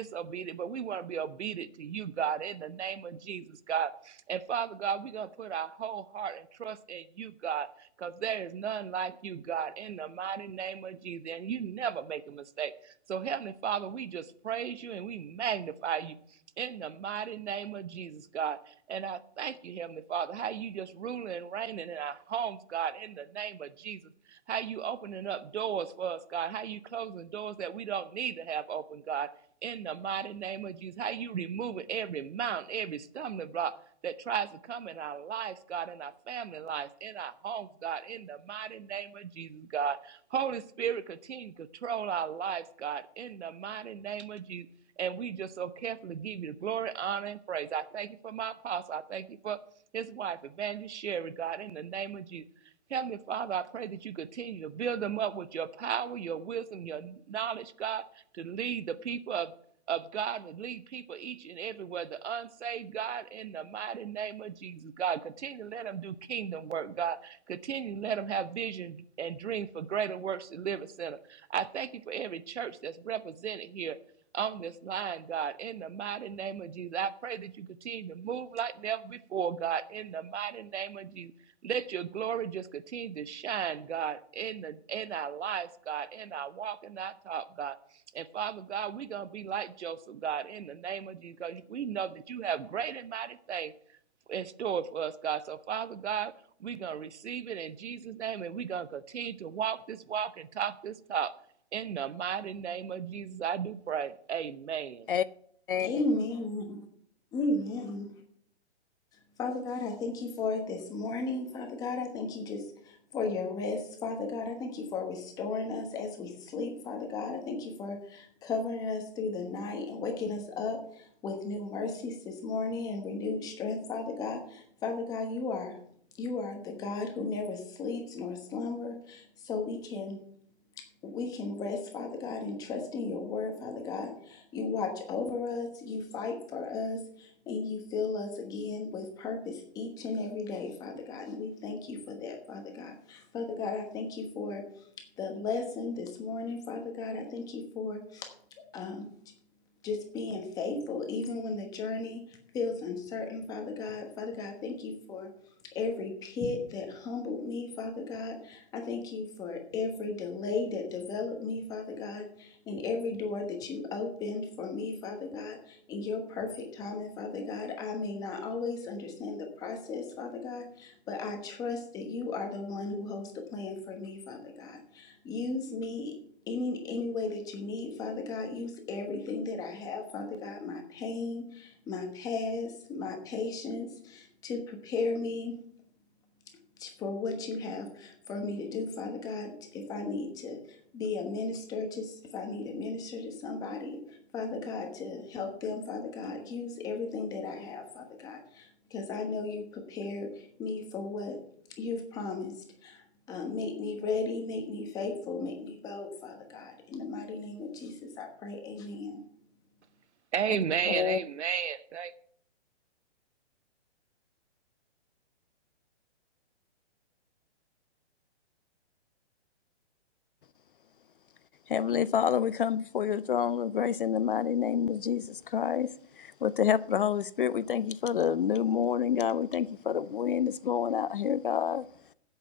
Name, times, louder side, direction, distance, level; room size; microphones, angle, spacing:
voice 1, 0.0-16.2 16.6-29.3 29.6-33.7 34.0-44.7 45.0-49.6 49.9-52.5 52.9-58.0 58.3-59.5 59.9-74.0 74.3-81.3 81.6-87.8 88.1-93.7 94.3-96.3 96.6-101.3 101.7-105.1 210.3-212.1, right 8 dB, 75° right, 0.9 m, -35 dB
voice 2, 105.8-106.8 107.3-108.1 109.4-125.8 126.2-130.2 131.0-144.9 145.2-148.3 148.7-149.1 149.8-155.3 155.7-176.1 176.5-185.6 186.8-201.4 201.8-209.2, left 3 dB, 10° left, 1.1 m, -35 dB
voice 3, 210.9-211.2 221.7-225.9 226.2-231.8, left 8 dB, 50° left, 0.4 m, -28 dB
7.9 x 7.7 x 7.8 m
hypercardioid pair, 160°, 34 cm